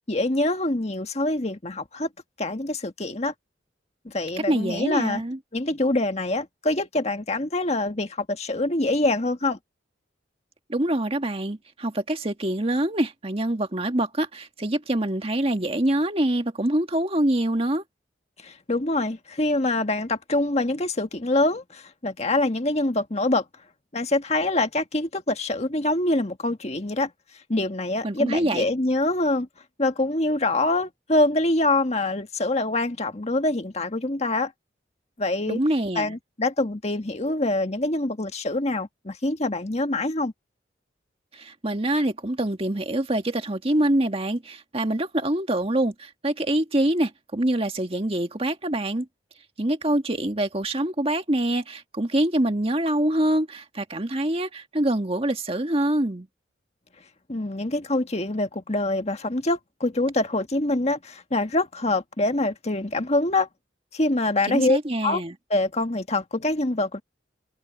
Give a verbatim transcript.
Dễ nhớ hơn nhiều so với việc mà học hết tất cả những cái sự kiện đó. Vậy Cách này bạn nghĩ dễ nè. là những cái chủ đề này á, có giúp cho bạn cảm thấy là việc học lịch sử nó dễ dàng hơn hông? Đúng rồi đó bạn, học về các sự kiện lớn nè và nhân vật nổi bật á sẽ giúp cho mình thấy là dễ nhớ nè và cũng hứng thú hơn nhiều nữa. Đúng rồi, khi mà bạn tập trung vào những cái sự kiện lớn và cả là những cái nhân vật nổi bật, bạn sẽ thấy là các kiến thức lịch sử nó giống như là một câu chuyện vậy đó. Điều này á, Mình giúp cũng thấy bạn vậy. dễ nhớ hơn và cũng hiểu rõ hơn cái lý do mà lịch sử lại quan trọng đối với hiện tại của chúng ta á. Vậy Đúng nè. bạn đã từng tìm hiểu về những cái nhân vật lịch sử nào mà khiến cho bạn nhớ mãi hông? Mình á, thì cũng từng tìm hiểu về Chủ tịch Hồ Chí Minh nè bạn, và mình rất là ấn tượng luôn với cái ý chí nè cũng như là sự giản dị của bác đó bạn. Những cái câu chuyện về cuộc sống của bác nè cũng khiến cho mình nhớ lâu hơn và cảm thấy á, nó gần gũi với lịch sử hơn. Ừm, những cái câu chuyện về cuộc đời và phẩm chất của Chủ tịch Hồ Chí Minh á, là rất hợp để mà truyền cảm hứng đó. Khi mà bạn đã Chính hiểu xác rõ nha. về con người thật của các nhân vật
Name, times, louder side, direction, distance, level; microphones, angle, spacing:
voice 1, 0.1-2.1 2.4-3.3 4.1-5.2 5.5-9.6 18.4-23.4 23.9-27.1 27.5-29.5 29.8-34.5 35.2-35.6 36.0-40.3 57.3-63.5 63.9-65.2 65.5-67.0, left 2 dB, 35° left, 1.7 m, -25 dB
voice 2, 4.5-5.4 10.7-17.8 28.0-28.6 35.5-36.1 41.3-49.1 49.6-56.3 64.4-65.3, right 1 dB, 30° right, 1.8 m, -25 dB
head